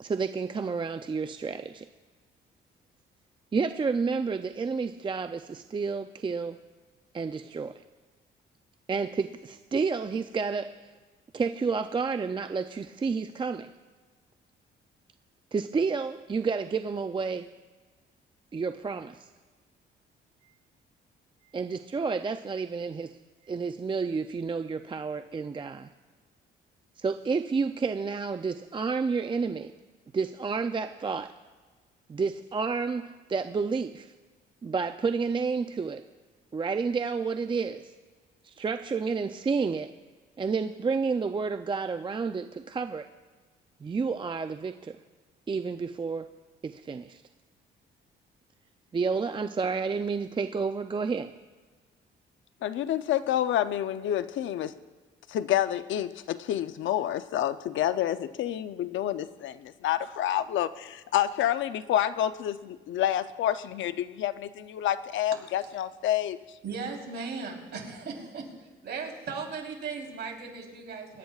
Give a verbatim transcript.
so they can come around to your strategy. You have to remember the enemy's job is to steal, kill, and destroy. And to steal, he's got to catch you off guard and not let you see he's coming. To steal, you got to give him away your promise. And destroy, that's not even in his in his milieu if you know your power in God. So if you can now disarm your enemy, disarm that thought, disarm that belief by putting a name to it, writing down what it is, structuring it and seeing it, and then bringing the word of God around it to cover it, you are the victor even before it's finished. Viola, I'm sorry, I didn't mean to take over. Go ahead. You didn't take over. I mean, when you're a team, it's together each achieves more. So together as a team, we're doing this thing. It's not a problem. Uh, Charlene, before I go to this last portion here, do you have anything you would like to add? We got you on stage. Yes, ma'am. There's so many things, my goodness, you guys have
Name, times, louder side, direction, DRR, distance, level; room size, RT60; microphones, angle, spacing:
voice 1, 0.0-1.9 3.5-6.6 7.1-7.8 8.9-10.9 11.3-13.7 15.5-17.5 18.5-19.3 21.5-23.2 23.5-25.9 27.0-29.7 30.1-31.4 32.1-34.1 34.6-36.0 36.5-37.9 38.4-39.9 40.4-43.1 43.8-45.0 45.5-46.3 46.6-47.2 48.9-51.3, right 5 dB, 25° right, 8 dB, 0.5 m, -30 dB
voice 2, 52.6-54.8 55.3-66.4, left 11 dB, 75° left, 13 dB, 0.6 m, -28 dB
voice 3, 66.6-68.5 68.8-71.2, right 5 dB, 60° right, -1 dB, 3.6 m, -37 dB
25.5 x 12.0 x 2.4 m, 1.4 s
cardioid pair, 90°, 20 cm